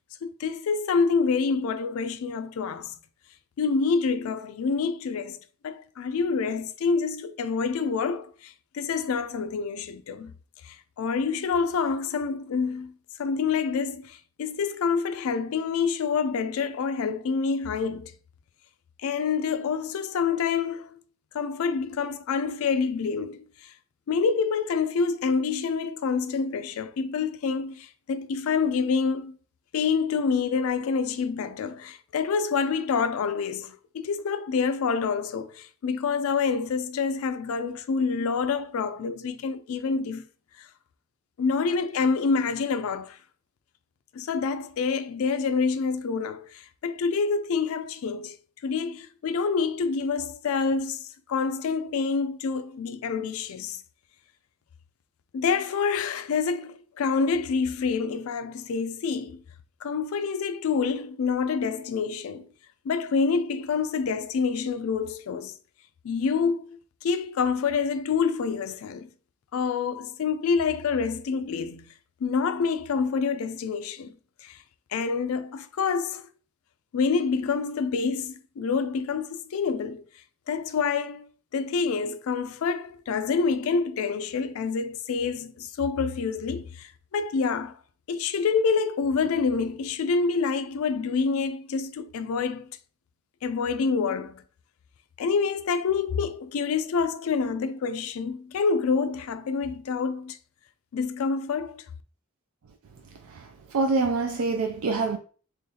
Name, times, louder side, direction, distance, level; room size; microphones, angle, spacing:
voice 1, 0.2-3.0 3.6-5.4 5.6-10.3 10.6-12.9 13.2-18.1 19.0-21.0 21.3-23.7 24.1-29.4 29.7-40.3 40.6-40.7 41.4-43.2 44.1-48.4 48.6-53.8 55.3-59.4 59.8-62.5 62.8-65.5 66.0-69.1 69.5-71.9 72.2-74.1 74.4-74.6 74.9-76.3 76.9-80.0 80.5-87.8 88.1-92.7 93.4-94.4 95.2-100.4 100.9-101.8, left 5 dB, 85° left, 0.4 m, -27 dB
voice 2, 103.7-105.2, right 3 dB, 80° right, 0.4 m, -25 dB
3.8 x 3.2 x 2.7 m
head